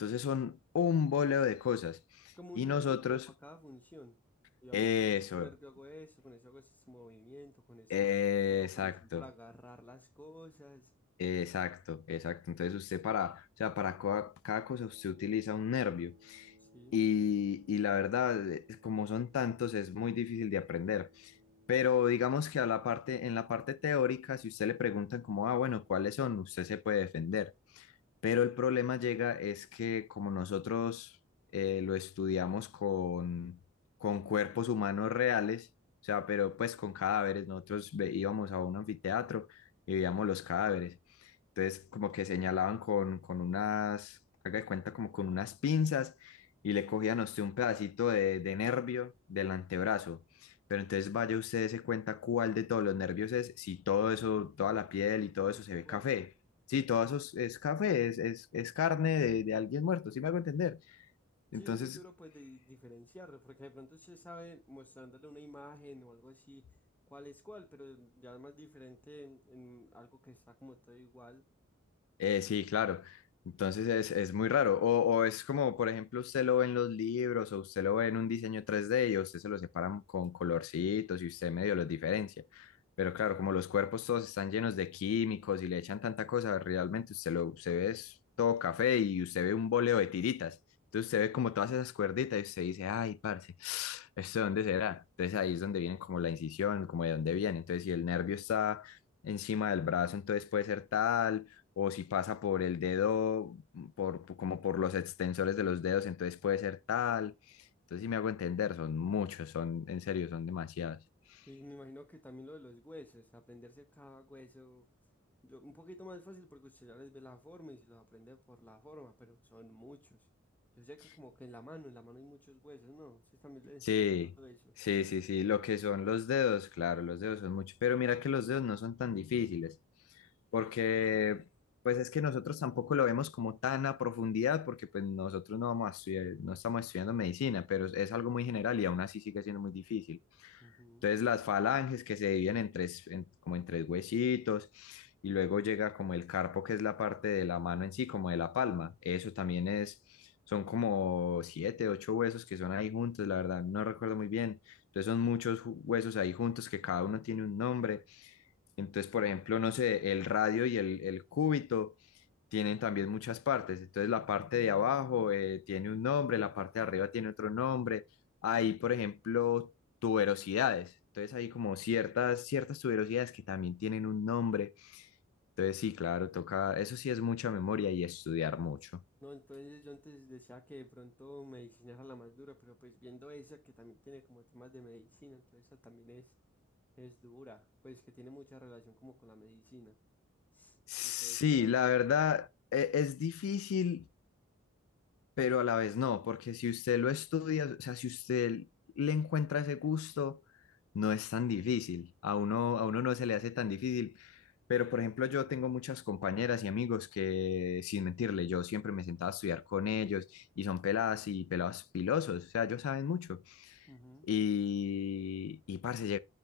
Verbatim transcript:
Entonces son un boleo de cosas. Como un Y circuito para nosotros, cada función. Digamos, con este eso, cuerpo hago eso, con ese hago ese movimiento, con este hago esto, con este para exacto. agarrar las cosas. Exacto, exacto. Entonces usted para, o sea, para coa- cada cosa usted utiliza un nervio. Sí, Y, y la verdad, eh, como son tantos, es muy difícil de aprender. Pero digamos que a la parte, en la parte teórica, si usted le preguntan como, ah, bueno, ¿cuáles son? Usted se puede defender. Pero el problema llega es que como nosotros eh, lo estudiamos con, con cuerpos humanos reales, o sea, pero pues con cadáveres, nosotros ve- íbamos a un anfiteatro y veíamos los cadáveres. Entonces como que señalaban con, con unas, haga de cuenta como con unas pinzas y le cogían a usted un pedacito de, de nervio del antebrazo. Pero entonces vaya usted se cuenta cuál de todos los nervios es, si todo eso, toda la piel y todo eso se ve café. Sí, todo eso es, es café, es, es, es carne de, de alguien muerto, ¿sí me hago entender? sí, es muy Entonces, duro pues de diferenciarlo, porque de pronto se sabe mostrándole una imagen o algo así cuál es cuál, pero ya es más diferente en, en algo que está como todo igual. eh, sí, claro. Entonces es, es muy raro. O, o es como, por ejemplo, usted lo ve en los libros o usted lo ve en un diseño tres D y a usted se lo separan con colorcitos y usted medio los diferencia. Pero claro, como los cuerpos todos están llenos de químicos y le echan tanta cosa, realmente usted lo usted ve es todo café y usted ve un boleo de tiritas. Entonces usted ve como todas esas cuerditas y usted dice, ay, parce, ¿esto de dónde será? Entonces ahí es donde viene como la incisión, como de dónde viene. Entonces si el nervio está encima del brazo, entonces puede ser tal, o si pasa por el dedo, por, como por los extensores de los dedos, entonces puede ser tal. Entonces si me hago entender, son muchos, son, en serio, son demasiados. Y me imagino que también lo de los huesos, aprenderse cada hueso, yo, un poquito más fácil porque usted ya les ve la forma y se los aprende por la forma, pero son muchos. Yo sé que como que en la mano, en la mano hay muchos huesos, ¿no? Usted también le ve Sí, todo eso. sí, sí, sí, lo que son los dedos, claro, los dedos son muchos, pero mira que los dedos no son tan difíciles, porque pues es que nosotros tampoco lo vemos como tan a profundidad, porque pues nosotros no vamos a estudiar, no estamos estudiando medicina, pero es algo muy general y aún así sigue siendo muy difícil. Ujú. Entonces las falanges que se dividen en tres, en- como en tres huesitos, y luego llega como el carpo, que es la parte de la mano en sí, como de la palma. Eso también es, son como siete, ocho huesos que son ahí juntos, la verdad, no recuerdo muy bien. Entonces son muchos hu- huesos ahí juntos que cada uno tiene un nombre. Entonces, por ejemplo, no sé, el radio y el, el cúbito tienen también muchas partes. Entonces, la parte de abajo eh, tiene un nombre, la parte de arriba tiene otro nombre. Hay, por ejemplo, tuberosidades. Entonces, hay como ciertas, ciertas tuberosidades que también tienen un nombre. Entonces, sí, claro, toca, eso sí es mucha memoria y estudiar mucho. No, entonces yo antes decía que de pronto medicina era la más dura, pero pues viendo esa que también tiene como temas de medicina, entonces esa también es, es dura, pues que tiene mucha relación como con la medicina. Entonces Sí, la suena, verdad, e- es difícil, pero a la vez no, porque si usted lo estudia, o sea, si usted le encuentra ese gusto, no es tan difícil. A uno, a uno no se le hace tan difícil. Pero, por ejemplo, yo tengo muchas compañeras y amigos que, sin mentirle, yo siempre me sentaba a estudiar con ellos y son peladas y pelados pilosos, o sea, ellos saben mucho. ujú. Y, y parce,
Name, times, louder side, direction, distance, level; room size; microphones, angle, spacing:
voice 1, 0.0-2.0 2.6-3.3 4.7-5.5 7.9-9.2 11.2-16.5 16.9-21.3 21.7-27.9 28.2-31.1 31.5-33.6 34.0-35.7 36.0-39.5 39.9-41.0 41.6-44.2 44.4-46.4 46.6-50.2 50.7-56.3 56.7-60.8 61.5-61.9 72.2-73.2 73.5-82.7 83.0-90.6 90.9-99.0 99.2-101.5 101.8-107.3 107.9-111.0 123.8-124.3 124.8-129.7 130.5-131.4 131.8-140.6 141.0-149.9 150.5-154.6 155.0-158.3 158.8-161.9 162.5-168.0 168.4-169.7 170.0-175.1 175.6-179.0 190.9-194.0 195.4-198.7 199.0-200.4 200.9-204.3 204.7-213.7 214.3-216.2, left 8 dB, 90° left, 0.3 m, -32 dB
voice 2, 2.3-4.2 4.6-8.1 8.5-10.9 16.6-17.0 55.4-56.1 61.5-66.6 67.1-71.4 111.5-114.9 115.4-120.2 120.8-124.0 124.4-124.7 140.6-141.0 179.2-186.3 187.0-190.0 190.5-190.8 191.0-191.9 202.5-202.6 213.9-214.3, left 1 dB, 10° left, 0.8 m, -52 dB
Wind Chime Tolling A, 14.8-26.8, left 2 dB, 85° right, 2.2 m, -65 dB
6.7 x 6.0 x 3.3 m
head